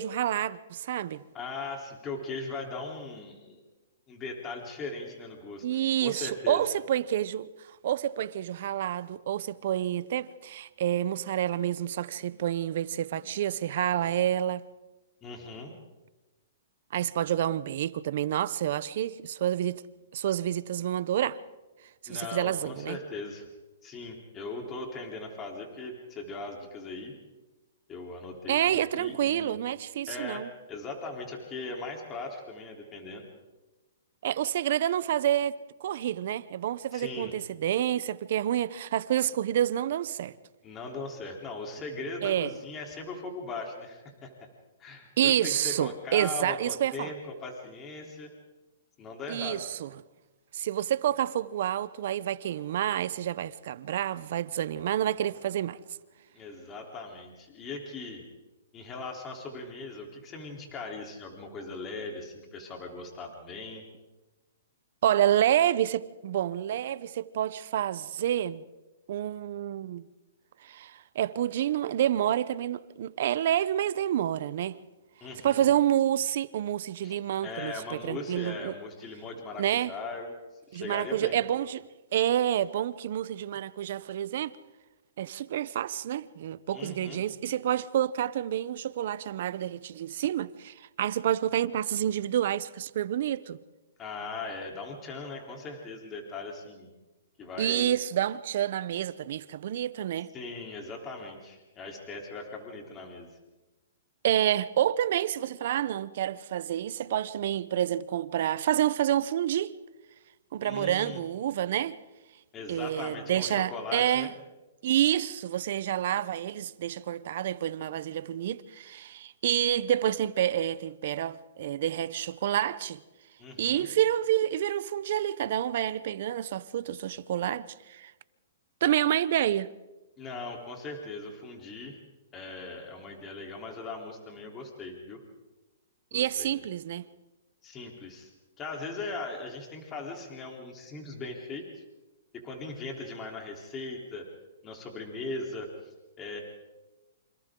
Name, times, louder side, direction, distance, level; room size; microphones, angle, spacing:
voice 1, 0.0-1.2 5.6-7.5 7.8-14.6 16.9-19.8 20.1-21.4 22.0-23.0 28.5-30.5 34.2-40.3 42.2-42.5 45.2-47.1 49.3-49.9 50.5-55.8 65.0-68.6 69.1-70.0 70.6-74.8 75.4-78.7 79.6-79.9 80.7-81.8 82.1-84.5 85.2-93.6 97.6-100.3 104.2-109.8 110.5-112.0 112.7-114.3 114.8-123.0 123.6-128.1 128.8-129.7 136.1-137.1, right 11 dB, 60° right, 0.8 m, -28 dB
voice 2, 1.3-3.6 4.1-5.6 6.0-6.6 15.2-15.7 22.1-23.5 23.8-27.1 27.9-29.6 30.1-33.2 36.9-37.3 40.6-44.3 44.8-48.3 49.0-49.6 56.3-58.2 58.7-63.9 75.2-75.7 77.0-80.3 80.7-81.4 86.7-87.2 94.0-96.9 97.4-97.9 100.3-103.3 110.6-111.2 112.5-114.3 123.4-123.9 130.2-132.0 132.3-135.2 136.1-136.5 137.6-138.3 138.6-141.8 142.3-144.3 144.6-146.4, left 3 dB, 20° left, 3.7 m, -39 dB
28.0 x 26.0 x 3.9 m
hypercardioid pair, 140°, 0 cm